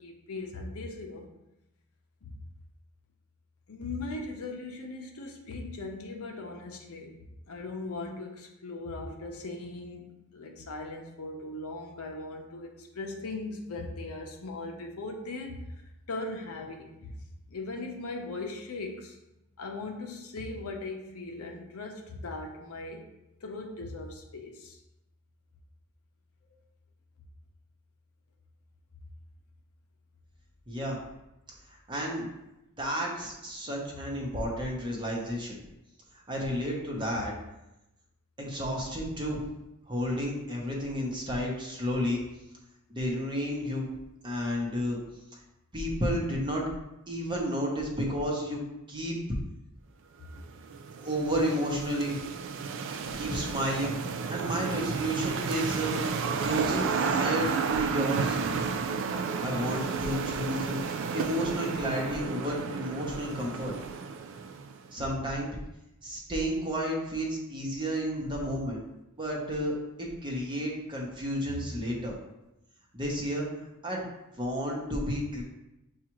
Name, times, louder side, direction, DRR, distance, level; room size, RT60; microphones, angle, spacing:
voice 1, 0.0-1.3 2.2-2.3 3.7-7.2 7.5-15.7 16.1-17.2 17.5-19.2 19.6-23.0 23.4-24.8 71.4-71.6, left 2 dB, 70° left, 1 dB, 0.7 m, -39 dB
voice 2, 30.7-31.0 31.9-32.3 32.8-35.6 36.3-37.3 38.4-39.4 39.9-42.2 42.9-43.9 44.2-45.0 45.7-46.6 47.1-48.6 48.9-49.2 51.0-52.2 53.2-53.9 54.3-56.0 56.4-58.4 59.4-63.7 64.9-65.5 66.0-68.8 69.2-72.1 72.9-73.5 73.8-74.0 74.3-75.4, equal, 20° right, -2 dB, 0.8 m, -31 dB
sound 1, 50.3-64.9, right 5 dB, 55° right, 0.3 m, -32 dB
7.2 x 2.4 x 2.9 m, 0.91 s
head